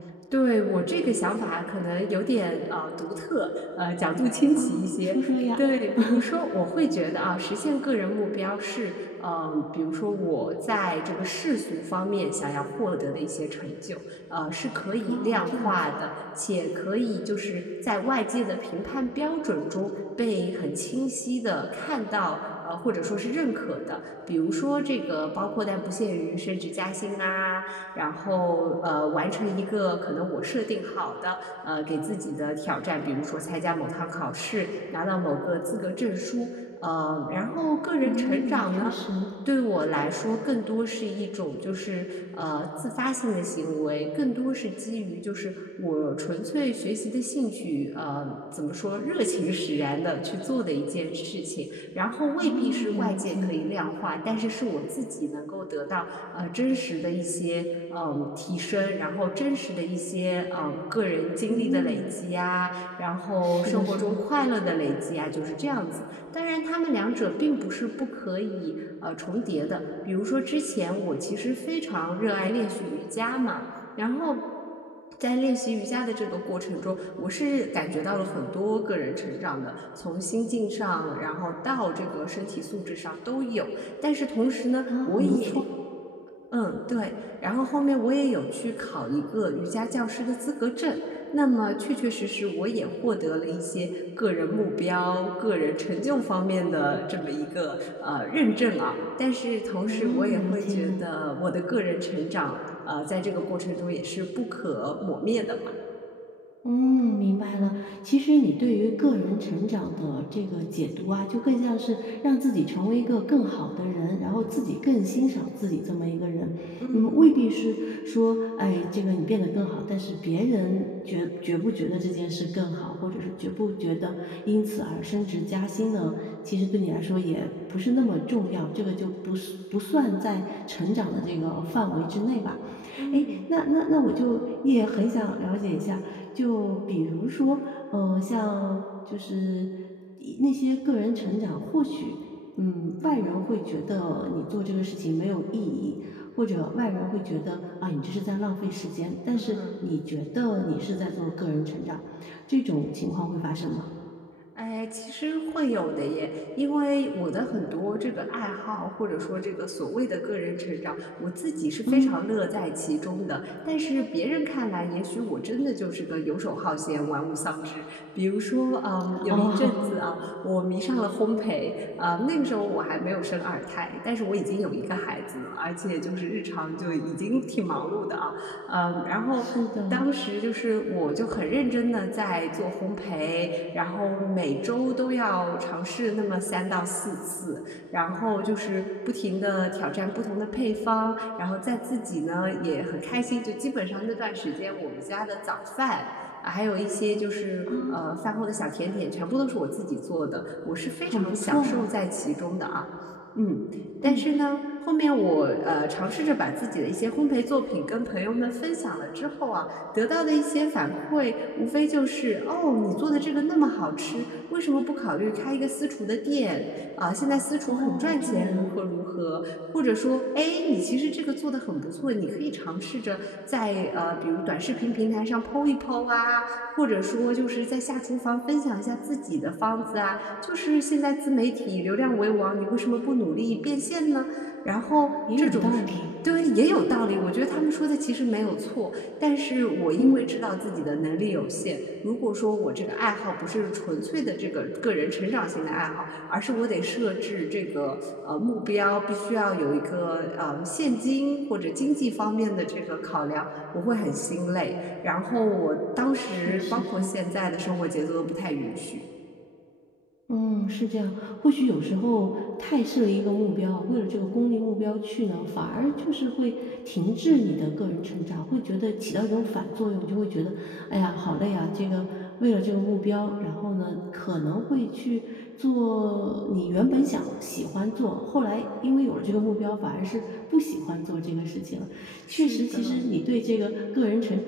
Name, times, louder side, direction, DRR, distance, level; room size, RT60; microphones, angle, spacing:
voice 1, 0.3-5.2 5.6-16.1 16.4-38.9 39.5-57.6 57.9-73.6 74.0-74.4 75.2-85.6 86.5-102.6 102.9-105.7 116.8-117.1 133.0-133.5 136.7-136.8 149.3-149.8 154.6-179.6 179.9-187.2 187.4-196.0 196.4-202.8 203.4-203.6 204.0-204.6 204.9-235.8 236.2-241.8 242.0-259.0 282.3-283.1, right 1 dB, 15° left, 0 dB, 2.7 m, -28 dB
voice 2, 5.1-5.6 6.0-6.2 15.1-15.7 38.0-39.3 52.4-53.7 61.5-62.1 63.4-64.2 84.9-85.5 99.9-101.0 106.6-138.8 139.1-139.7 140.2-142.1 142.6-153.9 161.9-162.1 169.3-169.7 179.4-180.0 197.7-197.9 201.1-201.8 204.0-204.2 217.7-218.7 235.3-236.1 240.0-240.2 256.3-257.1 260.3-284.4, equal, 40° left, 0 dB, 1.8 m, -26 dB
29.0 x 28.5 x 7.2 m, 2.8 s
head